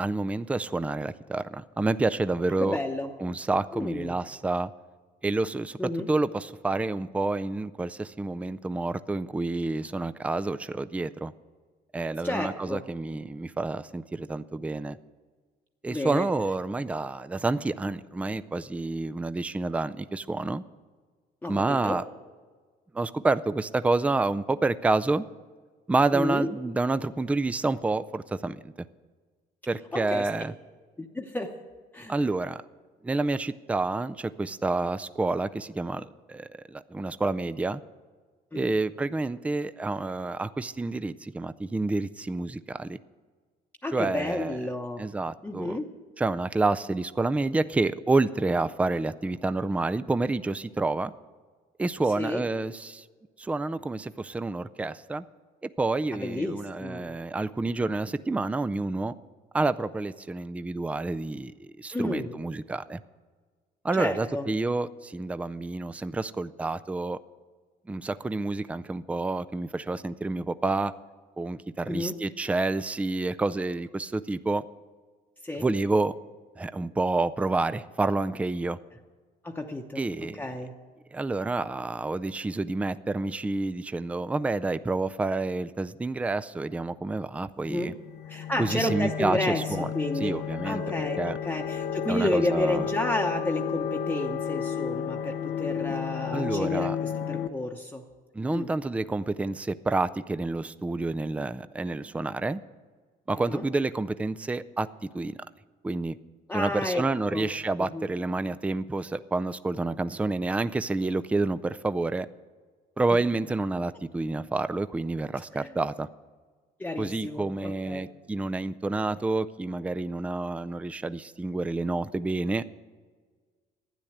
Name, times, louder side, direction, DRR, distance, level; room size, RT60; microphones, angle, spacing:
voice 1, 0.0-2.8 3.2-4.7 5.2-11.3 11.9-15.0 15.8-20.6 21.5-22.1 22.9-25.2 25.9-28.7 29.7-30.5 32.1-32.6 33.0-37.8 38.5-43.0 43.9-44.6 45.0-45.8 46.2-51.1 51.8-53.1 53.4-55.2 55.6-59.1 59.5-63.0 63.8-67.2 67.9-70.9 71.4-74.6 75.6-76.1 76.6-78.8 80.0-80.4 81.1-87.9 88.6-89.9 90.2-90.8 91.2-91.4 92.1-92.9 96.3-97.0 98.3-102.6 103.3-104.9 105.1-105.4 105.8-106.2 106.5-112.3 113.0-116.1 117.0-122.6, right 3 dB, 10° right, 14 dB, 0.4 m, -29 dB
voice 2, 2.6-3.1 3.7-4.2 5.8-6.1 12.2-12.8 15.9-16.3 21.4-22.0 26.1-26.5 29.9-30.3 31.0-31.5 31.9-32.1 38.5-38.7 43.8-45.1 45.4-45.9 52.2-52.4 56.1-57.2 61.9-62.3 63.9-64.5 71.9-72.2 75.4-75.6 79.4-80.1 80.3-80.7 87.6-87.9 88.3-89.6 89.9-90.4 90.6-98.0 98.5-98.7 103.5-103.6 106.5-107.0 107.3-107.5 107.9-108.0 115.6-115.7 116.8-118.1, left 1 dB, 10° left, 1 dB, 0.9 m, -31 dB
sound 1, 87.9-97.5, left 8 dB, 80° left, 0.8 m, -32 dB
12.0 x 9.9 x 7.9 m, 1.5 s
cardioid pair, 110°, 17 cm